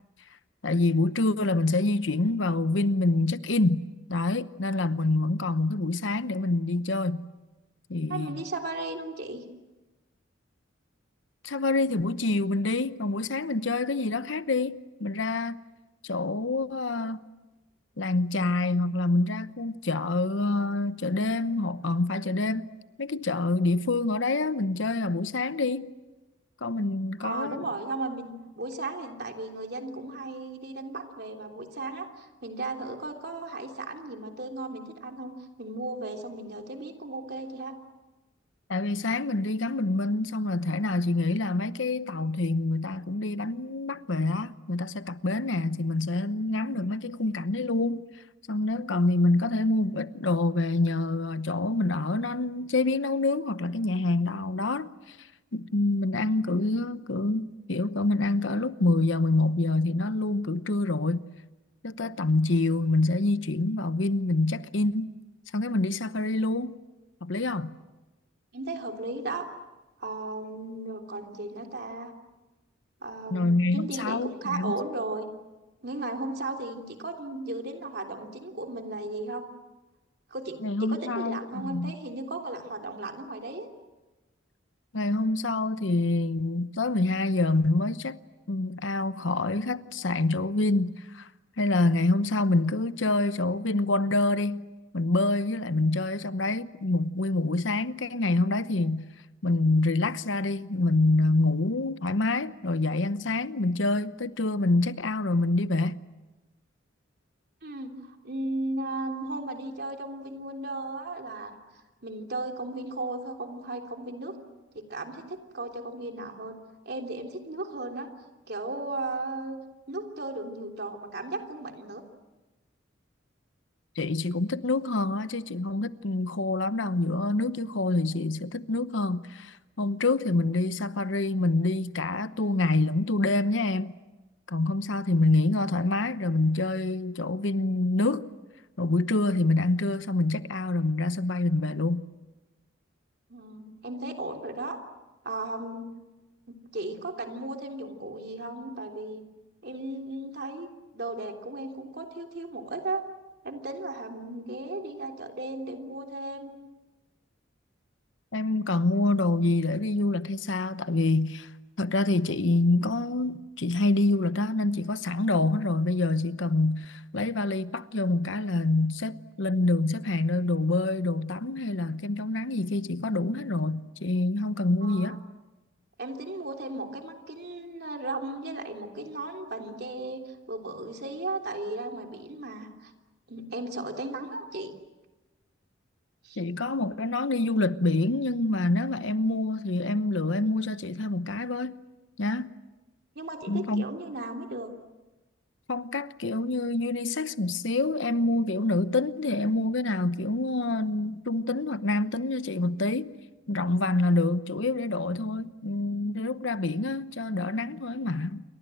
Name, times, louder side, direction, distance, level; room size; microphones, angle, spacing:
voice 1, 0.6-7.3 7.9-8.4 11.4-15.6 16.0-17.2 18.0-22.6 23.0-25.9 26.6-27.7 38.7-48.0 48.5-55.2 55.5-61.2 61.8-65.1 65.5-66.8 67.2-67.8 73.3-74.8 80.6-81.9 84.9-88.2 88.5-91.3 91.6-94.6 94.9-99.1 99.4-106.0 124.0-133.9 134.5-138.3 138.8-142.1 158.3-161.5 161.8-175.2 186.4-191.7 192.2-192.5 193.5-193.8 195.7-203.2 203.5-208.4, left 2 dB, 75° left, 0.9 m, -26 dB
voice 2, 8.1-9.4 27.2-35.3 35.6-37.8 68.5-69.4 70.0-72.1 73.0-73.4 73.7-75.3 75.8-79.4 80.3-83.7 107.6-111.5 112.0-114.3 114.7-116.6 116.8-118.1 118.5-119.6 119.9-122.0 143.3-144.8 145.2-145.9 146.5-149.2 149.6-150.7 150.9-153.0 153.4-156.5 174.8-175.2 176.0-182.9 183.3-184.7 186.2-186.4 193.1-194.7, right 2 dB, 55° right, 3.3 m, -35 dB
28.5 x 24.5 x 7.8 m
head